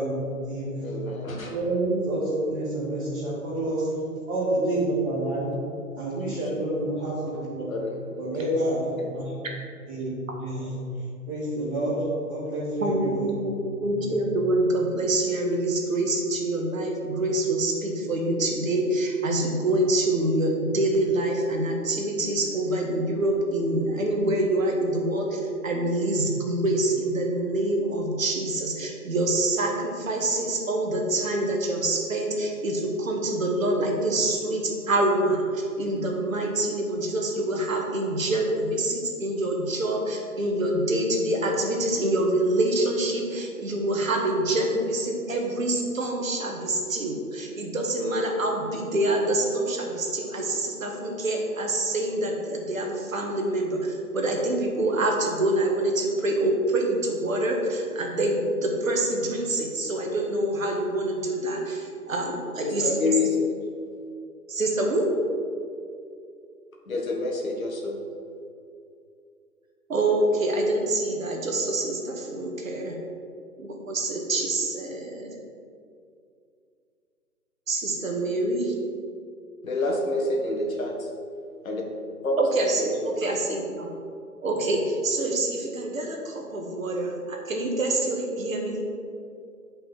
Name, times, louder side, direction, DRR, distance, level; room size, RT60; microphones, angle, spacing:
voice 1, 0.0-0.9 1.5-3.9 4.3-5.5 6.0-7.7 8.2-9.3 9.9-10.7 11.3-13.3 13.9-14.2, right 1 dB, 15° right, -10 dB, 1.2 m, -28 dB
voice 2, 0.8-1.6 6.3-6.9 7.7-8.5 8.9-9.4 62.6-63.4 66.8-68.0 79.6-81.1 81.6-81.8 82.2-83.5, left 2 dB, 60° left, 0 dB, 1.7 m, -29 dB
voice 3, 12.8-13.6 13.8-62.8 64.5-65.1 69.9-73.0 73.6-75.3 77.7-78.7 82.4-82.5 83.2-83.9 84.4-88.8, right 1 dB, 60° right, 1 dB, 1.8 m, -26 dB
9.5 x 5.5 x 4.5 m, 2.4 s
figure-of-eight pair, 140°, 45 cm